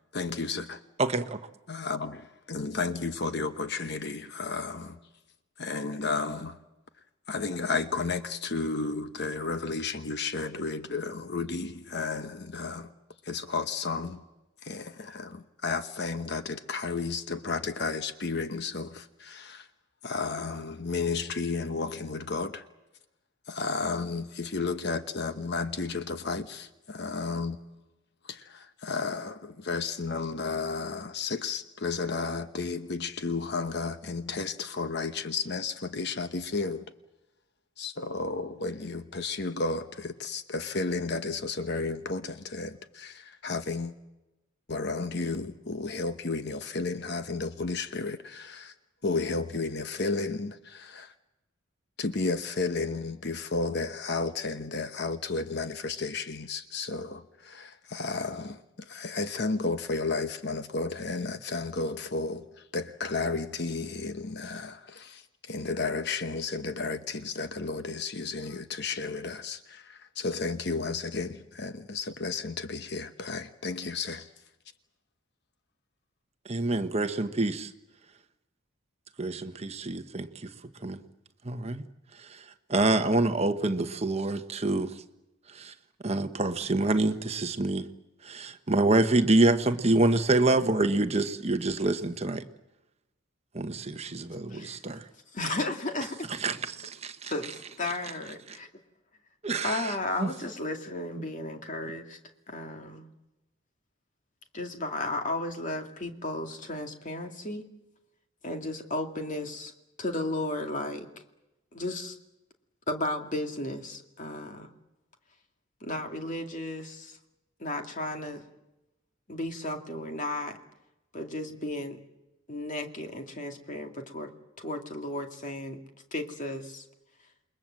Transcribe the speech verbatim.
Thank you, sir. Okay. Um, and thank you for the opportunity. Um, and um, I think I connect to the revelation you shared with um, Rudy, and uh, it's awesome. And I affirm that it carries the practical experience of um, ministry and walking with God. Um, if you look at uh, Matthew chapter five, um, uh, verse number six, blessed are they which do hunger and thirst for righteousness, for they shall be filled. So when you pursue God, it's the feeling that is also very important, and having around you who will help you in your feeling, having the Holy Spirit who will help you in your feeling, to be a feeling before the out and the outward manifestations. So um, I, I thank God for your life, man of God, and I thank God for the clarity in uh, in the directions and the directives that the Lord is using you to share with us. So thank you once again, and it's a blessing to be here. Bye. Thank you, sir. Amen. Grace and peace. Grace and peace to you. Thank you for coming. All right. Uh, I want to open the floor to uh, Prophet Simani. This is me. My wifey, do you have something you want to say, love, or are you just you're just listening tonight? I want to see if she's available to start. To start. Uh, I was just listening and being encouraged. Um, just about, I always love people's transparency and just openness to the Lord, like just about business. Uh, not religious, not trying to be something we're not, but just being naked and transparent but toward, toward the Lord, saying, fix us,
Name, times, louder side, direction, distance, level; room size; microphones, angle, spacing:
voice 1, 0.1-0.8 1.7-5.0 5.6-6.6 7.3-12.9 13.2-14.2 14.6-19.7 20.0-22.7 23.5-27.6 28.2-36.9 37.8-43.9 44.7-48.7 49.0-51.1 52.0-74.3, left 4 dB, 55° left, 1.0 m, -33 dB
voice 2, 1.0-1.4 76.5-77.7 79.2-80.5 80.8-81.0 81.4-81.8 82.2-82.4 82.7-84.9 85.5-85.7 86.0-87.9 88.2-92.4 93.5-95.0 96.4-97.3 98.5-98.6 99.4-99.9 100.2-100.3, right 2 dB, 30° right, 1.1 m, -26 dB
voice 3, 95.3-96.3 97.3-97.5 97.8-98.7 99.6-102.2 102.5-103.1 104.5-107.6 108.4-109.7 110.0-111.0 111.7-112.2 112.9-114.7 115.8-117.2 117.6-118.5 119.3-120.6 121.1-122.0 122.5-124.3 124.6-125.8 126.1-126.8, left 2 dB, 40° left, 2.4 m, -34 dB
28.5 x 21.5 x 7.7 m
head